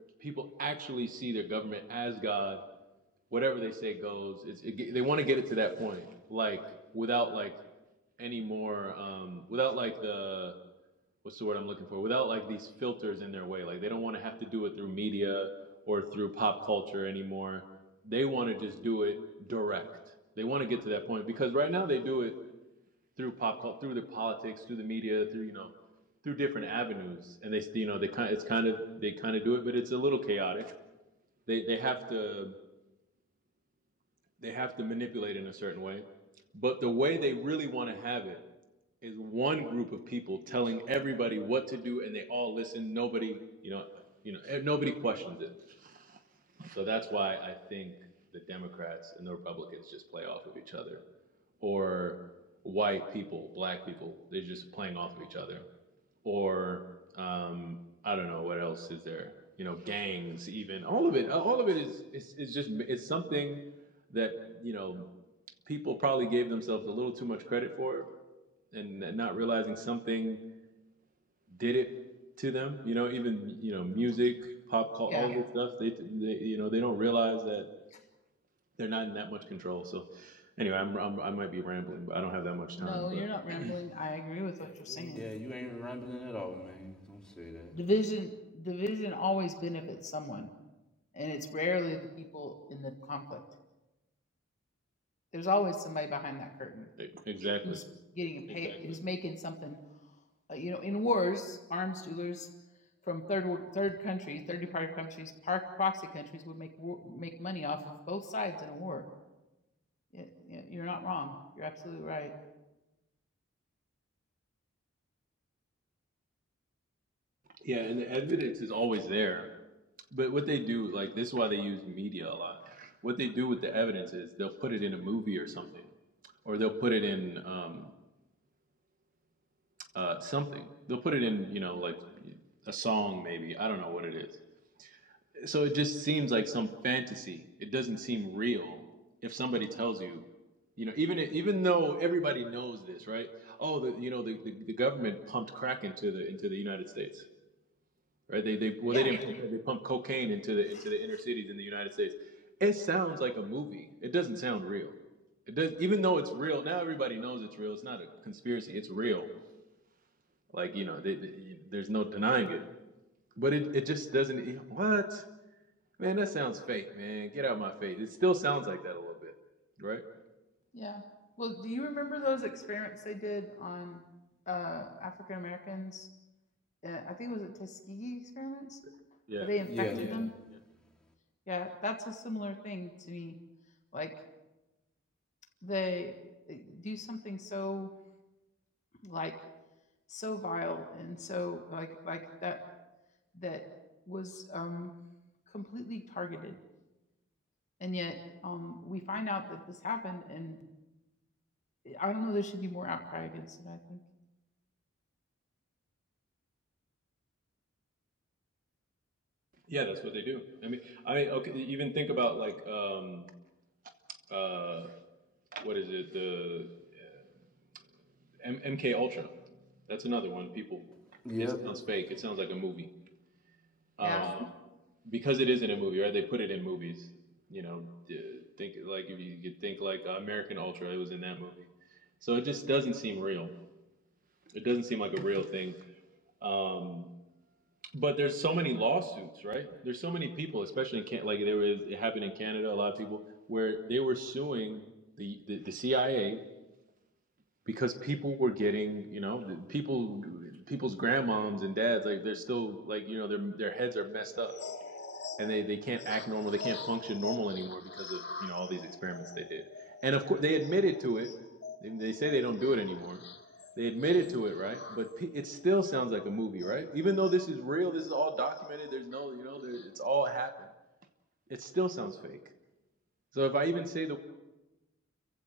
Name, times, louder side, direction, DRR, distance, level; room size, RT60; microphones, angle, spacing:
voice 1, 0.2-2.6 3.3-6.6 6.9-7.5 8.2-10.5 11.2-15.5 15.9-17.6 18.0-19.8 20.4-22.3 23.2-25.7 26.2-30.7 31.5-32.5 34.4-36.0 36.5-38.4 39.0-43.9 44.2-45.5 45.8-46.2 46.6-47.9 48.3-51.0 51.6-52.1 52.6-55.6 56.2-56.8 57.1-57.8 58.0-59.3 59.6-63.6 64.1-65.1 65.7-68.1 68.7-70.4 71.6-71.9 72.4-77.7 78.8-83.7 97.0-97.8 117.6-119.5 120.1-125.9 126.5-127.9 129.9-132.0 132.2-132.3 132.6-134.3 134.8-134.9 135.3-138.8 139.2-140.2 140.8-147.2 148.3-152.1 152.6-154.9 155.5-159.3 160.5-162.6 163.4-165.2 166.0-169.3 169.8-170.0 179.3-179.5 209.7-213.3 214.3-214.9 215.5-217.3 218.4-219.3 219.9-220.8 221.7-222.9 224.0-224.3 225.0-227.1 227.5-231.7 232.2-233.5 234.5-235.7 236.4-237.1 237.9-243.2 243.5-244.8 245.2-246.4 247.7-254.5 255.4-259.6 260.0-261.3 261.8-263.2 263.8-270.5 271.5-272.4 273.3-274.2, right 1 dB, 40° right, 8 dB, 1.1 m, -33 dB
voice 2, 74.0-74.4 75.0-75.4 77.9-78.0 82.7-85.3 87.7-90.5 91.1-93.4 95.3-96.9 97.6-97.8 98.1-99.8 100.5-102.5 103.1-109.0 110.1-112.3 148.8-149.4 150.8-150.9 170.7-171.0 171.4-174.0 174.5-176.1 176.8-178.8 179.4-180.6 181.5-183.3 183.9-184.1 185.6-186.2 186.5-187.9 189.0-189.4 190.1-192.6 193.3-193.6 194.1-194.9 195.5-196.6 197.8-198.2 198.4-200.6 201.8-204.0 224.0-224.5, left 2 dB, 35° left, 5 dB, 1.6 m, -36 dB
voice 3, 85.2-87.8 179.6-180.0 221.2-221.6, left 1 dB, 5° left, 0 dB, 3.4 m, -39 dB
sound 1, 254.2-267.4 267.9-270.4, left 5 dB, 55° left, 2.3 m, -45 dB
30.0 x 15.5 x 7.6 m, 1.0 s
head